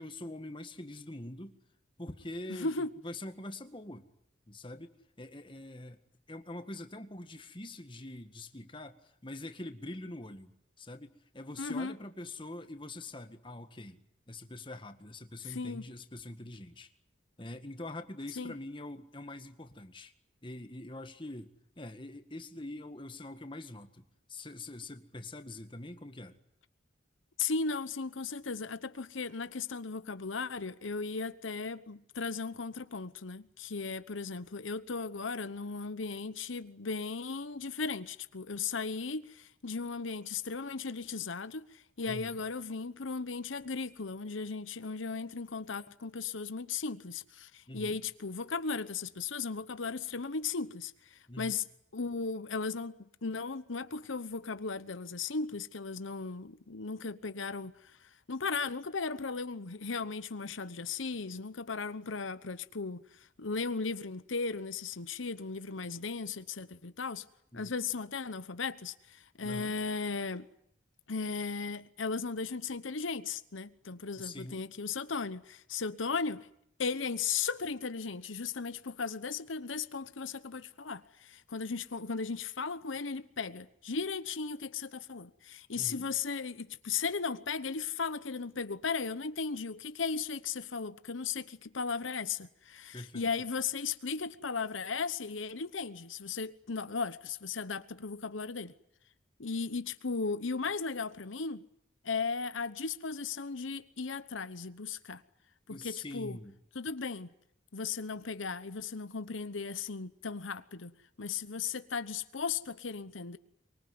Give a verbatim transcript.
eu sou o homem mais feliz do mundo, porque vai ser uma conversa boa, sabe? É, é, é, é uma coisa até um pouco difícil de, de explicar, mas é aquele brilho no olho, sabe? É você olha para a pessoa e você sabe, ah, ok, essa pessoa é rápida, essa pessoa Sim. entende, essa pessoa é inteligente. É, então a rapidez para mim é o, é o mais importante. E, e eu acho que é, esse daí é o, é o sinal que eu mais noto. Você percebe, Zê, também? Como que é? Sim, não, sim, com certeza. Até porque na questão do vocabulário, eu ia até trazer um contraponto, né? Que é, por exemplo, eu tô agora num ambiente bem diferente. Tipo, eu saí de um ambiente extremamente elitizado e aí Uhum. agora eu vim para um ambiente agrícola, onde a gente, onde eu entro em contato com pessoas muito simples. E aí, Uhum. tipo, o vocabulário dessas pessoas é um vocabulário extremamente simples. Uhum. Mas o, elas não, não, não é porque o vocabulário delas é simples que elas não nunca pegaram, não pararam, nunca pegaram para ler um- realmente um Machado de Assis, nunca pararam para para tipo ler um livro inteiro nesse sentido, um livro mais denso, etc e tal. Às Uhum. vezes são até analfabetas. Aham. É, é, elas não deixam de ser inteligentes, né? Então, por exemplo, eu tenho Sim. aqui o seu Tônio. Seu Tônio, ele é super inteligente, justamente por causa desse, desse ponto que você acabou de falar. Quando a gente, quando a gente fala com ele, ele pega direitinho o que que você tá falando. E se Uhum. você, e, tipo, se ele não pega, ele fala que ele não pegou. Pera aí, eu não entendi. O que que é isso aí que você falou? Porque eu não sei que, que palavra é essa. E aí Perfeito. você explica que palavra é essa e ele entende. Se você, não, lógico, se você adapta para o vocabulário dele. E, e, tipo, e o mais legal pra mim é a disposição de ir atrás e buscar. Porque, tipo, Sim. tudo bem você não pegar e você não compreender assim tão rápido, mas se você tá disposto a querer entender,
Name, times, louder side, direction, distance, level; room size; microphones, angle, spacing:
voice 1, 0.0-1.6 2.0-4.0 4.5-6.0 6.3-10.5 10.8-14.0 14.3-16.9 17.4-20.1 20.4-21.5 21.8-26.4 42.1-42.3 47.7-48.0 51.3-51.6 67.5-67.7 69.4-69.8 74.2-74.6 85.8-86.1 92.9-93.3 105.7-106.6, left 2 dB, 25° left, 1.9 m, -44 dB
voice 2, 2.5-2.9 11.6-11.9 15.4-15.8 18.4-18.5 27.4-51.6 51.9-67.2 67.5-70.5 71.1-76.5 76.8-98.7 99.4-101.6 102.0-105.2 105.7-106.4 106.7-107.3 107.7-110.9 111.2-113.4, left 4 dB, 85° left, 1.1 m, -36 dB
24.5 x 24.0 x 9.6 m
head